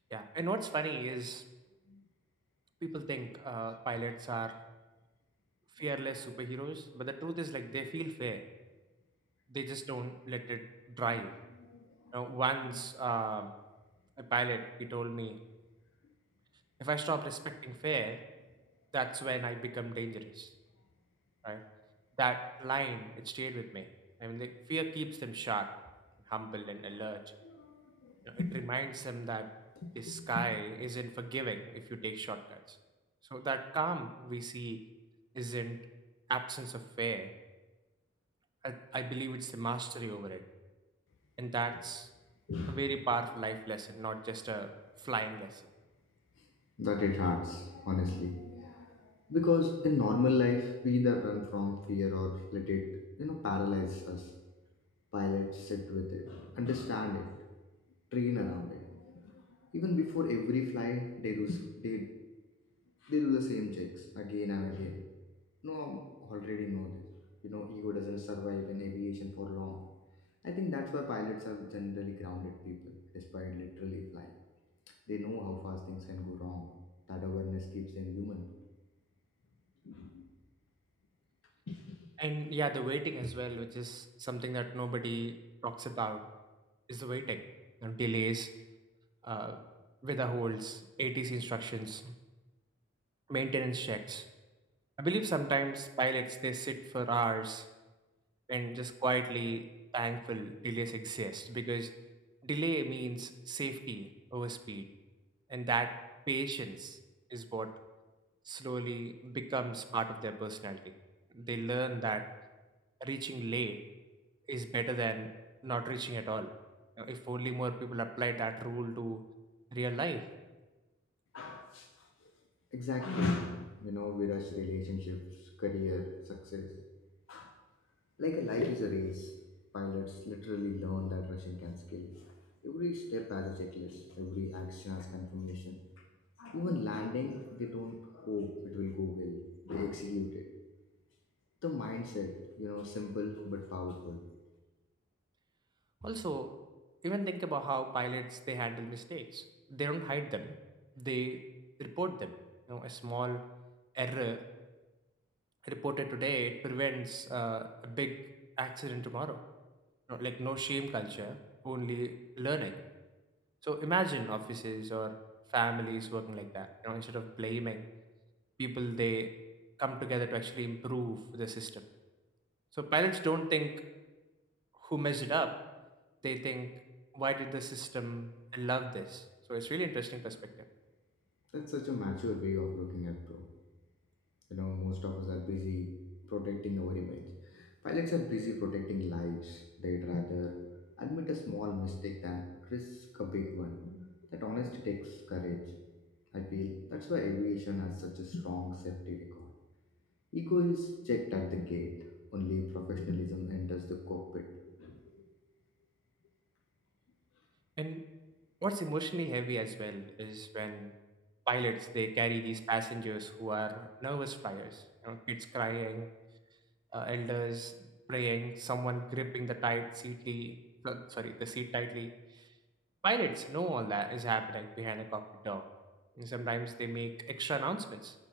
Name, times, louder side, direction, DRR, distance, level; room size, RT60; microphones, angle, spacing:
voice 1, 0.1-1.4 2.8-4.5 5.8-8.4 9.5-10.6 11.0-11.3 12.1-13.5 14.2-15.4 16.8-18.2 18.9-20.5 21.4-21.6 22.2-23.9 24.2-25.7 26.3-27.2 28.3-29.5 30.0-32.8 33.3-34.8 35.3-35.8 36.3-37.3 38.6-40.4 41.4-42.1 42.7-44.7 45.0-45.6 82.2-85.4 85.6-86.2 86.9-87.4 87.8-88.5 89.2-89.6 90.0-92.1 93.3-94.3 95.0-97.7 98.5-99.6 99.9-101.9 102.4-104.9 105.5-105.9 106.3-107.0 107.3-107.7 108.5-110.8 111.3-112.2 113.0-113.8 114.5-115.3 115.6-116.5 117.0-119.2 119.7-120.2 146.0-146.5 147.0-149.4 149.7-150.5 151.0-151.4 151.8-152.3 152.7-153.4 153.9-154.4 155.6-158.1 158.6-159.4 160.1-161.4 161.6-162.7 163.6-165.1 165.5-167.8 168.6-169.3 169.8-171.8 172.8-173.7 174.8-175.5 176.2-176.7 177.1-180.4 207.8-208.0 208.6-210.9 211.5-216.1 216.9-217.7 218.1-220.6 220.8-222.5 223.0-225.6 226.2-228.1, right 3 dB, 25° right, 9 dB, 0.4 m, -36 dB
voice 2, 11.6-12.2 27.0-28.6 29.8-30.5 41.7-41.8 42.5-42.8 46.4-46.5 46.8-52.9 53.2-54.3 55.1-57.3 58.1-62.1 63.0-65.0 65.6-67.0 67.4-69.8 70.4-74.3 75.1-76.7 77.1-78.5 79.8-80.2 81.7-82.1 121.3-122.3 122.7-126.7 127.3-127.5 128.2-129.4 129.7-132.3 132.6-136.0 136.4-140.5 141.6-144.2 181.5-183.5 184.5-186.0 186.2-190.6 191.0-194.1 194.3-195.8 196.3-199.5 200.3-202.0 202.3-204.5 204.8-205.3, left 4 dB, 80° left, 4 dB, 0.5 m, -36 dB
5.4 x 4.4 x 5.7 m, 1.2 s
head